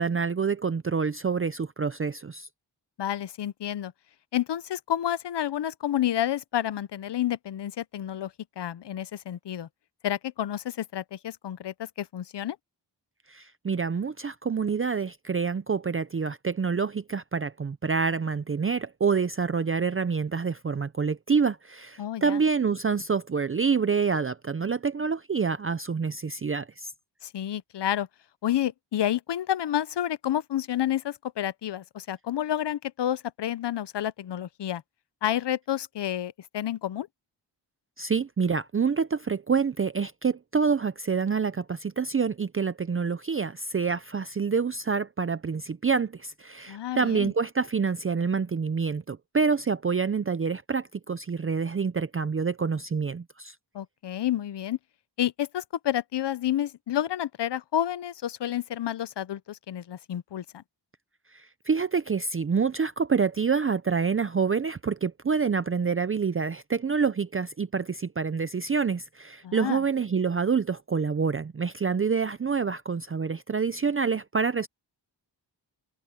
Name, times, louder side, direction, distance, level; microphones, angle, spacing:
voice 1, 0.0-2.5 13.3-26.9 38.0-53.5 61.3-74.7, right 5 dB, 30° right, 0.5 m, -27 dB
voice 2, 3.0-3.9 4.3-9.7 10.0-12.6 22.0-22.4 27.2-28.1 28.4-34.8 35.2-37.1 46.7-47.3 53.7-54.8 55.2-60.6 69.4-69.8, left 11 dB, 65° left, 0.7 m, -30 dB
wide cardioid pair, 145°, 44 cm